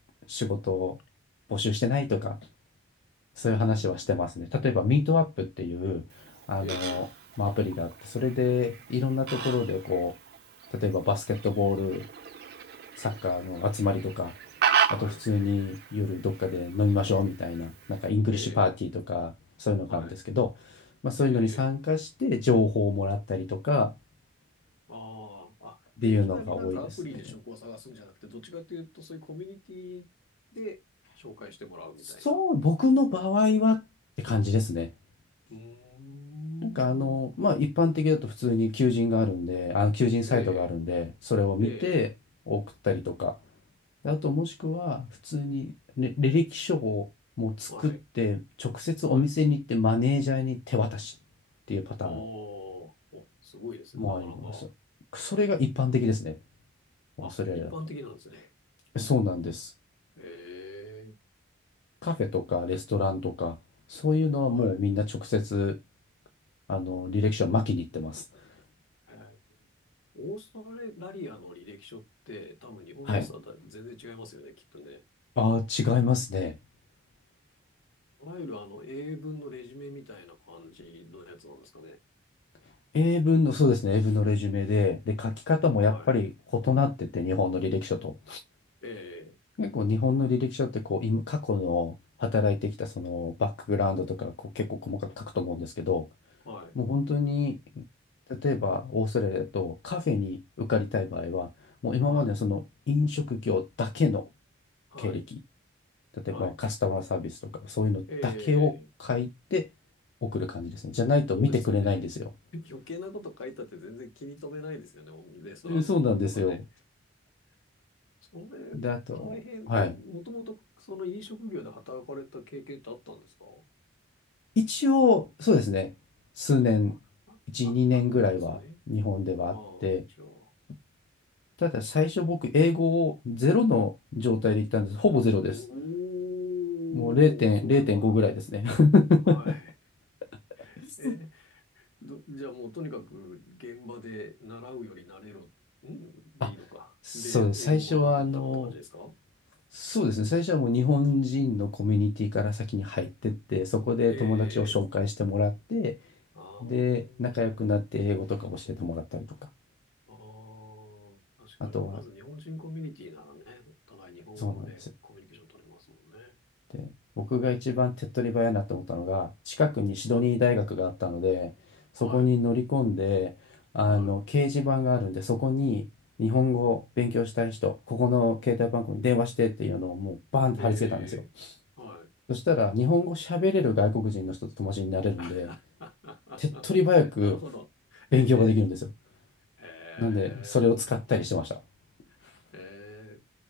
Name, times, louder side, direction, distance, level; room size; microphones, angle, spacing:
voice 1, 0.3-1.0 1.5-2.4 3.4-7.1 7.4-10.2 10.7-12.0 13.0-14.3 14.9-19.3 19.6-23.9 26.0-26.8 32.2-33.9 34.2-34.9 36.6-42.1 42.5-43.4 44.0-47.1 47.4-51.1 51.7-52.2 54.0-54.7 55.1-56.4 57.2-57.7 58.9-59.7 62.0-63.6 63.9-65.8 66.7-68.2 73.1-73.3 75.4-76.6 82.9-88.4 89.6-96.1 96.8-97.8 98.3-101.5 101.8-104.3 105.0-105.2 106.1-108.7 109.0-109.7 110.2-112.3 115.6-116.6 118.7-119.3 119.7-119.9 124.6-125.9 126.4-127.0 127.5-128.6 128.9-130.0 131.6-135.6 136.9-139.6 140.8-141.1 146.4-146.5 147.0-148.7 149.7-156.0 156.6-159.3 161.6-162.0 164.4-164.9 166.7-171.5 171.9-173.3 173.7-175.9 176.2-181.5 182.3-185.5 186.4-187.4 188.1-188.9 190.0-191.6, left 4 dB, 65° left, 0.4 m, -26 dB
voice 2, 3.5-3.9 6.6-7.1 9.3-9.6 14.9-15.2 18.3-18.7 19.9-20.2 21.2-21.7 24.9-30.0 30.5-30.8 31.2-32.4 35.5-37.2 40.3-40.7 41.6-42.0 47.7-48.0 49.0-49.3 52.0-54.7 57.2-58.5 60.2-61.2 64.4-64.8 69.1-69.4 70.1-75.0 78.2-82.0 85.8-86.1 88.8-89.4 96.5-96.8 102.1-102.3 104.9-105.2 106.3-106.6 108.1-108.9 111.3-112.1 112.5-116.6 118.3-118.8 119.1-123.6 127.3-128.8 129.4-130.5 135.4-138.1 139.2-139.7 140.6-145.5 145.8-149.1 154.1-154.8 156.3-157.8 160.1-166.3 170.1-170.2 172.0-172.3 173.9-174.1 180.6-181.3 181.8-182.1 185.2-186.6 187.2-187.6 187.9-188.6 189.6-190.9 192.5-193.2, left 2 dB, 85° left, 0.8 m, -42 dB
Fowl, 6.1-18.1, right 7 dB, 50° right, 0.3 m, -35 dB
3.4 x 2.1 x 3.2 m
head